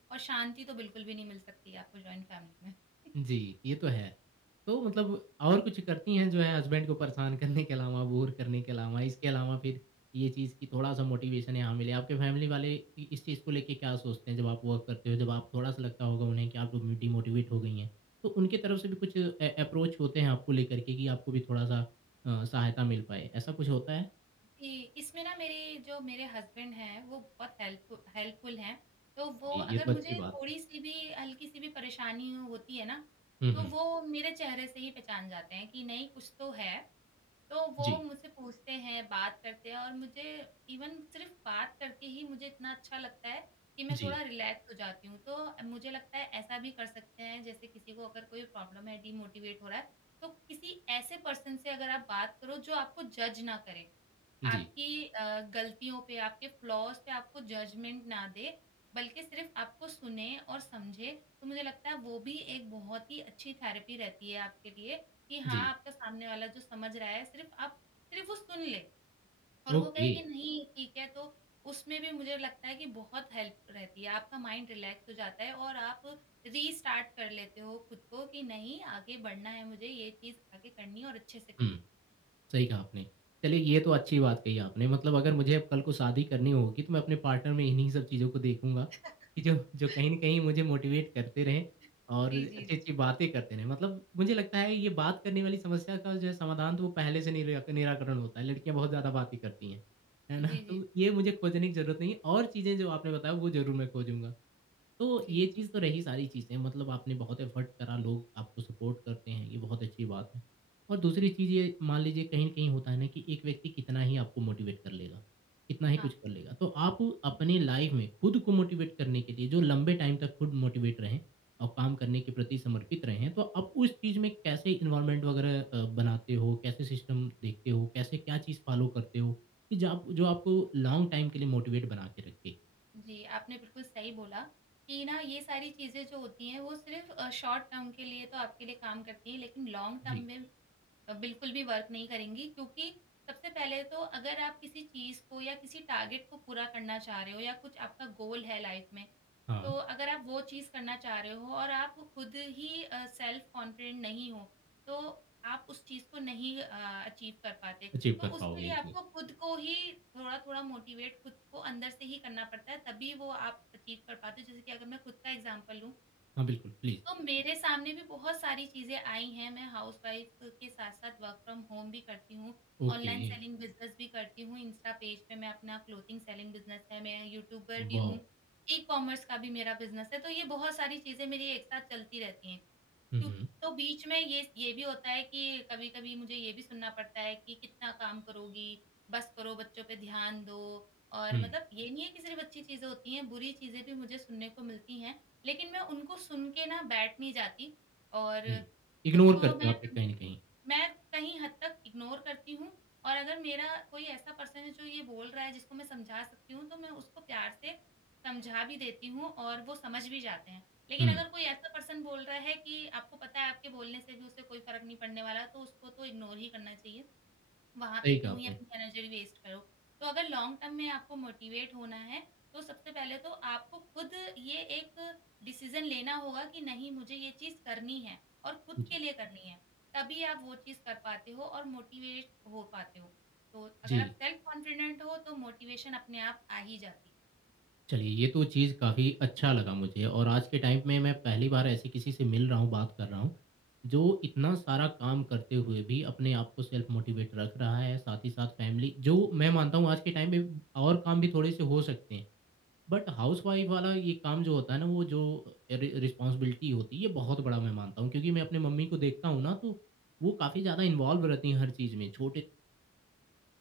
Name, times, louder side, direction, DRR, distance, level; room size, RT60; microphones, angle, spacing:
voice 1, 0.1-2.7 24.6-27.8 28.1-28.8 29.2-33.0 33.5-36.8 37.5-43.4 43.8-46.9 47.2-47.5 47.9-49.8 50.6-53.9 54.4-58.5 58.9-61.2 61.4-65.0 65.3-67.7 68.1-68.8 69.7-71.3 71.6-76.2 76.4-77.8 78.1-81.4 89.0-89.1 89.9-90.0 92.3-92.7 100.4-100.8 105.3-105.4 116.0-116.1 132.9-134.5 134.9-140.5 141.1-142.9 143.3-146.2 146.5-149.1 149.6-154.5 154.9-155.1 155.4-157.9 158.2-161.1 161.5-163.5 163.9-165.9 167.1-172.5 172.9-178.2 178.7-182.6 183.2-183.3 183.6-187.6 187.8-188.8 189.1-190.8 191.1-195.1 195.4-197.7 198.1-198.6 199.4-199.7 200.6-202.7 203.0-207.7 208.2-210.6 210.9-217.0 217.7-219.6 220.0-222.2 222.5-223.6 223.9-225.1 225.4-228.2 228.4-229.6 229.9-233.1 233.5-236.9, right 3 dB, 30° right, 3 dB, 0.8 m, -41 dB
voice 2, 3.1-4.1 4.7-9.8 10.1-17.9 18.4-21.8 22.2-24.1 29.5-30.3 33.4-33.7 37.8-38.0 43.9-44.1 54.4-54.6 65.4-65.7 69.7-70.2 81.6-81.8 82.5-83.1 83.4-88.9 89.4-91.6 92.1-99.8 100.3-104.3 105.0-110.2 110.9-113.6 113.9-115.2 115.8-121.2 121.6-129.3 129.7-132.1 132.4-132.5 140.1-140.2 149.5-149.7 158.0-158.7 166.4-166.6 166.8-167.0 172.8-173.3 177.8-178.2 183.1-183.5 191.3-191.5 198.5-198.6 199.0-200.4 211.0-211.2 218.0-218.5 233.8-234.1 237.9-243.3 243.8-252.2 252.9-259.7 260.2-262.4, right 5 dB, 65° right, 9 dB, 0.4 m, -31 dB
5.7 x 2.5 x 2.7 m, 0.31 s
head